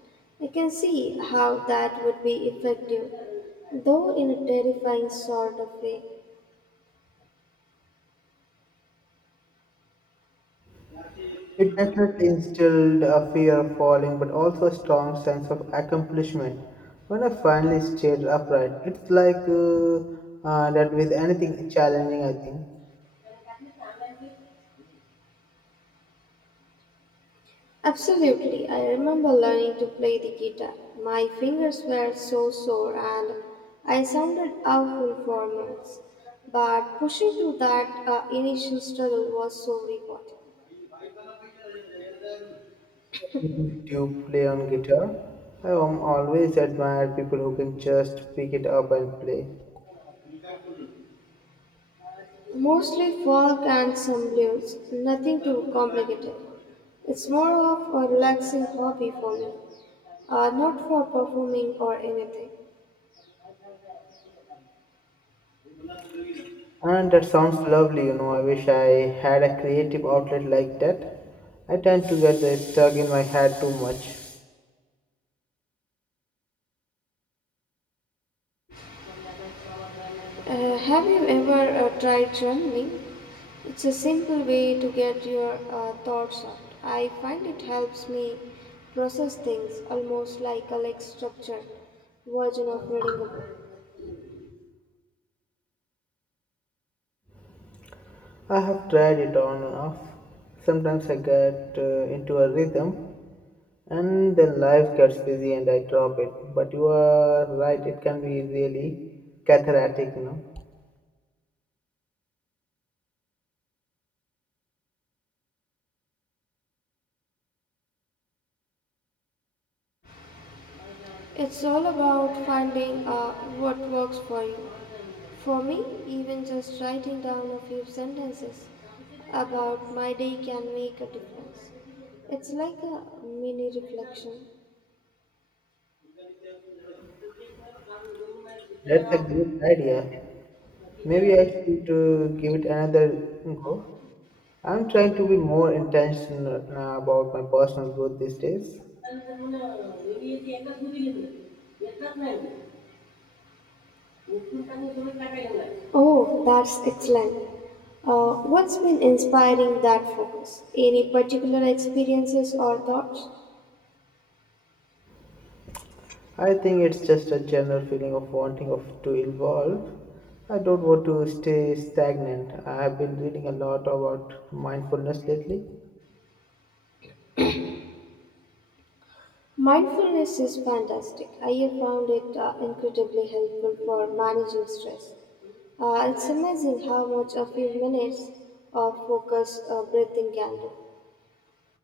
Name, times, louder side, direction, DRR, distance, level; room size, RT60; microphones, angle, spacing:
voice 1, 0.4-6.0 10.9-11.7 23.2-24.4 27.8-33.3 33.8-40.2 40.7-42.5 43.1-43.4 44.5-44.6 49.9-50.9 52.0-56.6 57.0-59.8 60.1-62.5 63.4-64.0 65.7-66.5 78.7-91.6 92.3-94.5 120.1-134.4 136.2-139.3 140.8-141.4 143.6-143.8 149.0-151.3 151.8-152.5 154.3-157.4 158.0-163.3 177.0-177.6 179.1-179.3 179.6-185.1 185.4-185.5 185.8-188.3 188.7-190.7, left 1 dB, 50° left, 0 dB, 4.6 m, -26 dB
voice 2, 11.6-16.6 17.1-20.0 20.4-22.6 43.6-45.1 45.6-48.1 48.4-49.5 66.8-71.0 71.7-74.4 98.5-99.9 100.6-103.0 103.9-108.9 109.5-110.4 138.8-140.1 141.0-143.2 143.4-143.8 144.6-148.6 166.4-169.8 170.5-174.2 174.5-175.6, right 1 dB, 5° left, 6 dB, 1.9 m, -22 dB
30.0 x 29.0 x 6.6 m, 1.5 s
cardioid pair, 90°, 20 cm